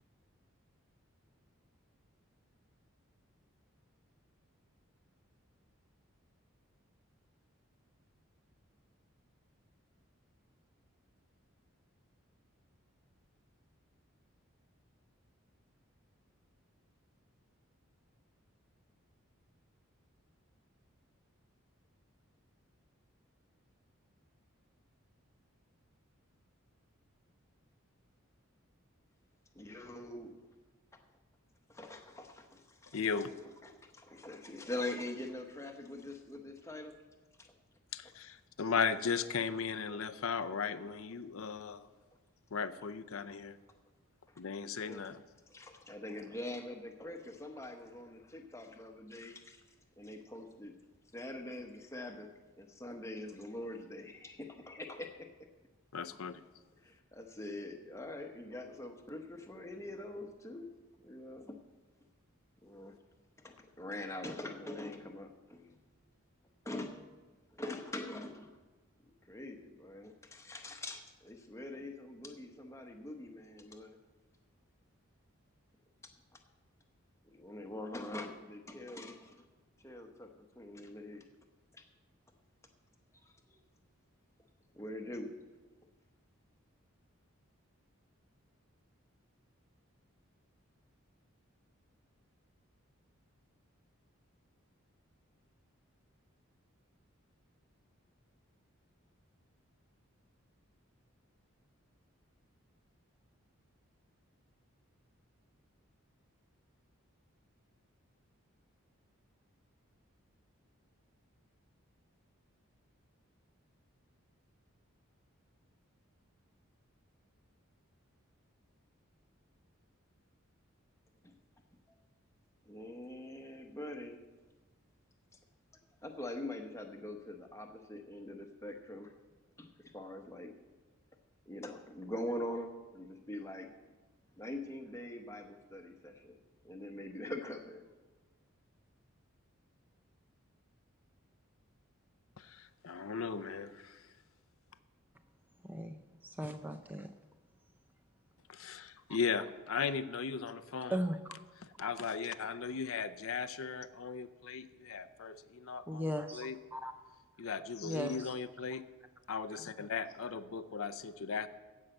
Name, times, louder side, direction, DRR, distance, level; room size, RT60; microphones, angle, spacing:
voice 1, 29.5-30.3 31.7-33.2 33.6-36.9 37.4-37.5 39.9-40.0 44.8-45.1 45.5-49.6 50.0-50.7 51.1-52.3 52.6-55.3 56.8-60.7 61.0-61.6 62.6-63.0 63.4-65.8 66.6-67.2 67.5-68.5 69.3-74.0 76.3-76.4 77.3-79.5 79.8-81.2 81.7-81.8 83.2-83.6 84.7-85.3 121.2-121.3 122.7-124.2 126.0-129.1 129.6-130.5 131.5-133.7 134.4-136.4 136.6-137.8, left 1 dB, 15° left, 4 dB, 0.9 m, -44 dB
voice 2, 32.9-33.3 37.9-41.9 42.5-43.6 44.4-45.2 55.9-56.4 142.4-144.1 148.5-151.0 151.8-156.6 157.4-158.8 159.3-161.5, left 6 dB, 75° left, 13 dB, 0.6 m, -37 dB
voice 3, 145.6-147.1 150.9-151.4 151.8-151.9 155.9-156.9 157.8-158.3, equal, 10° right, 7 dB, 0.4 m, -38 dB
15.5 x 5.6 x 7.7 m, 1.3 s
head